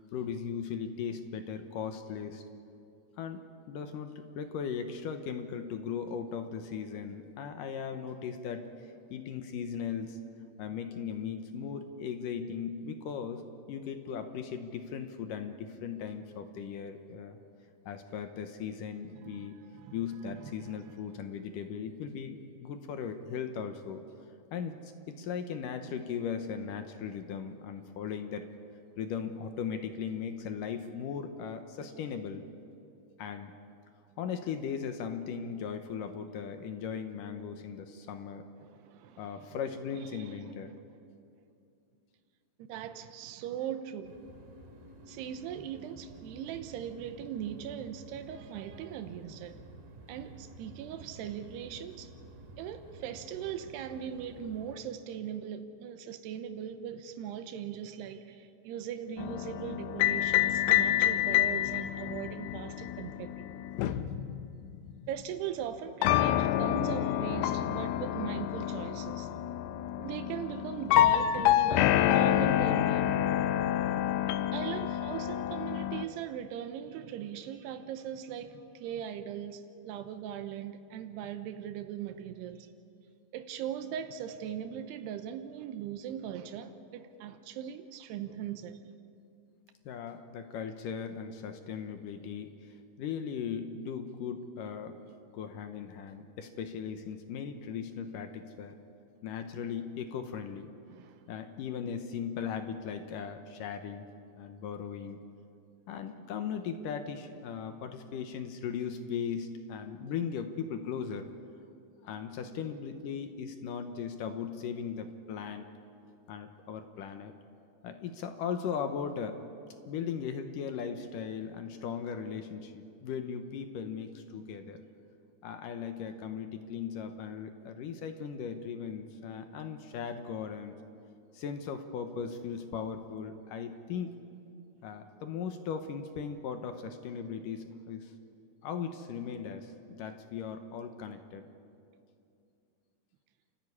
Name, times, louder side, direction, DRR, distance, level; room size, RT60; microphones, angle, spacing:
voice 1, 0.0-2.4 3.2-10.2 10.6-17.4 17.9-19.6 19.9-24.0 24.5-28.5 29.0-32.4 33.2-33.5 34.2-38.4 39.2-40.7 89.9-95.0 95.3-98.8 99.2-100.7 101.3-104.1 104.4-105.2 105.9-111.3 112.0-115.7 116.3-117.3 117.8-119.4 119.9-124.8 125.4-130.8 131.3-134.2 134.8-138.1 138.6-141.5, left 7 dB, 70° left, 7 dB, 2.3 m, -38 dB
voice 2, 20.3-20.8 38.6-39.6 40.1-40.8 42.7-44.1 45.0-49.6 50.1-52.1 52.6-63.4 65.1-69.3 70.0-73.4 74.5-82.7 83.3-88.8 100.9-101.2, right 9 dB, 90° right, 8 dB, 3.0 m, -40 dB
sound 1, 44.0-54.8, right 1 dB, 65° right, 4.1 m, -52 dB
sound 2, 59.2-65.1 66.0-76.0, left 12 dB, 85° left, 2.9 m, -28 dB
29.0 x 14.0 x 9.8 m, 2.5 s
omnidirectional pair, 4.6 m